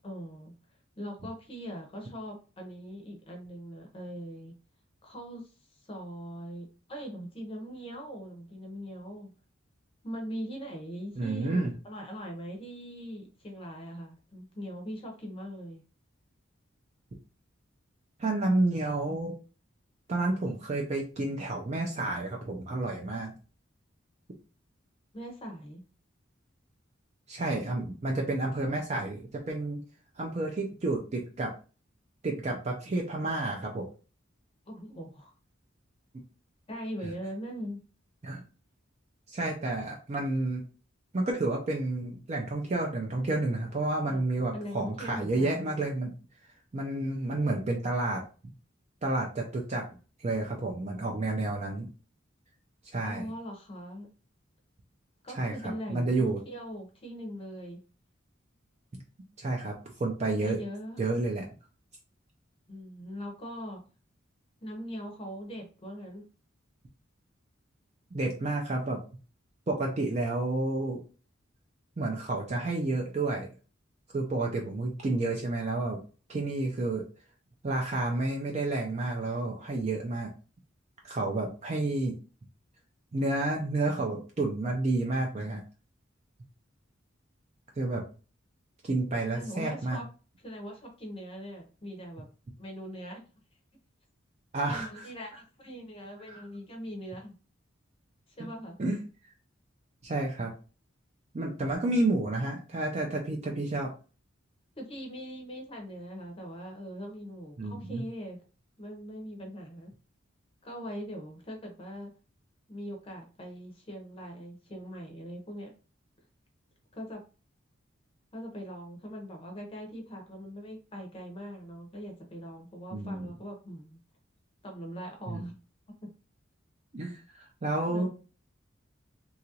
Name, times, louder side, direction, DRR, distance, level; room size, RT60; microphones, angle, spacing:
voice 1, 0.0-0.5 1.0-4.5 5.0-5.5 5.8-9.3 10.0-15.8 25.1-25.8 34.7-35.3 36.7-37.8 44.1-45.7 53.0-54.1 55.2-57.8 60.2-61.0 62.7-63.8 64.6-66.2 89.3-90.0 90.4-92.3 92.6-93.2 94.7-97.4 98.3-98.8 101.7-102.1 104.8-108.4 108.8-109.9 110.6-112.1 112.7-115.7 116.9-117.2 118.3-124.0 124.6-125.6 126.0-126.1 127.9-128.1, equal, 30° left, 2 dB, 0.6 m, -41 dB
voice 2, 11.2-11.7 18.2-19.3 20.1-23.3 27.3-29.8 30.2-31.5 32.2-33.9 37.0-37.1 38.2-38.4 39.3-40.6 41.1-46.1 46.7-48.2 49.0-49.9 50.2-51.9 52.9-53.3 55.3-56.4 58.9-59.0 59.4-59.7 60.0-60.6 61.0-61.5 68.1-69.0 69.7-71.0 72.0-73.5 74.1-76.0 76.3-77.1 77.6-80.3 81.0-82.1 83.1-85.6 87.8-88.0 88.8-90.0 94.5-95.1 96.3-96.4 98.4-98.5 98.8-99.0 100.0-100.5 101.3-103.9 107.6-108.0 122.9-123.3 125.3-125.4 126.9-128.1, right 2 dB, 35° right, 0 dB, 0.4 m, -30 dB
2.9 x 2.4 x 2.7 m, 0.36 s
head